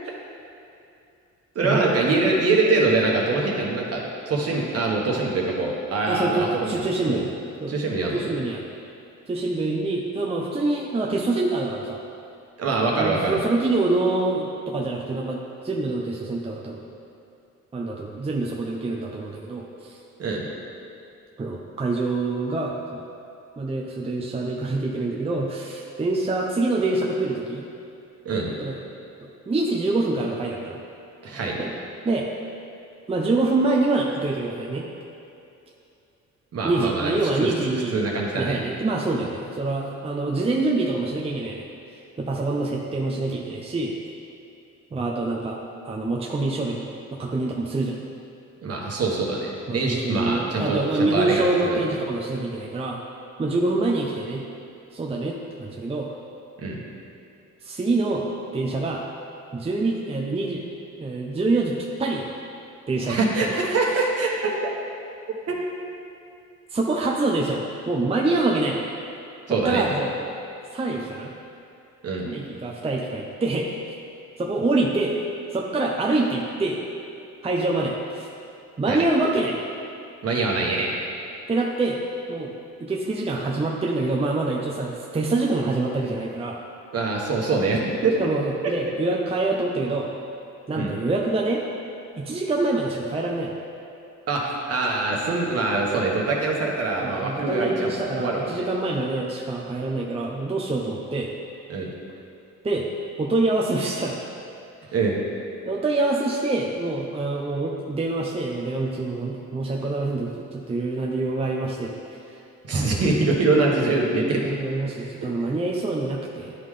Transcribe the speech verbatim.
それはなんか言える、言える程度で、なんかその日ってなんか都心、あの都心部というかこう、ああ、そう、中心部。中心部にある。中心部にある。中心部に、まあ普通になんかテストセンターがあるさ。まあわかるわかる。その企業のとかじゃなくて、なんか全部のテストセンターが多分あるんだと思う。全部そこで受けるんだと思うんだけど、うん。会場が、まで、その電車で行かなきゃいけないんだけど、電車、次の電車が来るとき、うん。にじじゅうごふんからの回だった。はい。で、まあじゅうごふんまえには行っといてくださいね。まあ、まあ、まあ、要はにじ普通な感じだね。まあそうだよね。それは、あの、事前準備とかもしなきゃいけない。パソコンの設定もしなきゃいけないし、あとなんか、あの持ち込み書類の確認とかもするじゃん。まあそうそうだね。電子、まあ、ちゃんと、ちゃんとあれが。身分証の提示とかもしなきゃいけないから、まあじゅうごふんまえに来てね、そうだねって感じだけど、うん。次の電車が、じゅうに、えー、にじ、じゅうよじぴったり電車がそこ初の電車もう間に合うわけない。そうだね。だからさん駅かな、うん、駅がに駅か行ってそこ降りてそこから歩いて行って会場まで間に合うわけない。間に合わないねってなって、もう受付時間始まってるんだけど、まあまだ一応さテスト時間が始まったわけじゃないから、まあそうそうね。しかもね予約変えようと思ったけど、なんと予約がね、いちじかんまえまでしか変えられない。あ、ああ、すん、まあそうね、ドタキャンされたら、まあ、枠がいちじかんまえまでしか変えられないから、どうしようと思って、うん、で、お問い合わせをしたら、ええ、お問い合わせして、もう、あの電話して、電話中も申し訳ございませんけど、ちょっといろいろな理由がありまして、いろいろな事情で出てる。ちょっと間に合いそうになくて、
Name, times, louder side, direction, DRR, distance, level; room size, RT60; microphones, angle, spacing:
voice 1, 1.5-4.0 4.2-7.2 7.7-8.2 12.6-13.4 20.2-20.4 28.2-28.5 31.2-31.6 36.5-38.6 48.6-51.8 56.6-56.8 63.1-64.5 65.5-65.6 69.5-69.9 72.0-72.3 78.9-79.0 80.2-80.9 86.9-88.2 88.6-88.7 90.7-90.9 94.3-94.4 94.7-98.5 101.7-101.9 104.9-105.2 112.7-114.5, right 3 dB, 50° right, -2 dB, 1.3 m, -24 dB
voice 2, 6.1-7.3 7.6-7.7 8.1-8.7 9.3-12.0 13.0-16.9 17.7-20.0 21.4-23.0 23.6-27.7 28.4-28.8 29.2-30.8 31.6-31.7 32.0-32.3 33.1-34.9 36.6-38.0 38.3-41.6 42.2-43.9 44.9-45.6 45.8-48.0 49.7-53.0 53.4-54.4 54.9-56.1 57.6-58.2 58.5-59.0 59.5-60.6 61.0-62.3 62.9-63.5 66.7-68.8 69.6-70.1 70.7-71.3 72.2-73.7 74.4-75.2 75.5-76.8 77.4-78.3 78.8-79.6 81.5-82.0 82.3-82.5 82.8-86.6 88.2-90.1 90.7-91.6 92.2-93.5 97.0-101.3 102.6-102.9 103.2-104.2 105.7-112.4 112.7-113.1 114.2-116.5, right 2 dB, 20° right, -2 dB, 0.6 m, -26 dB
11.0 x 3.7 x 3.3 m, 2.7 s
cardioid pair, 90°, 30 cm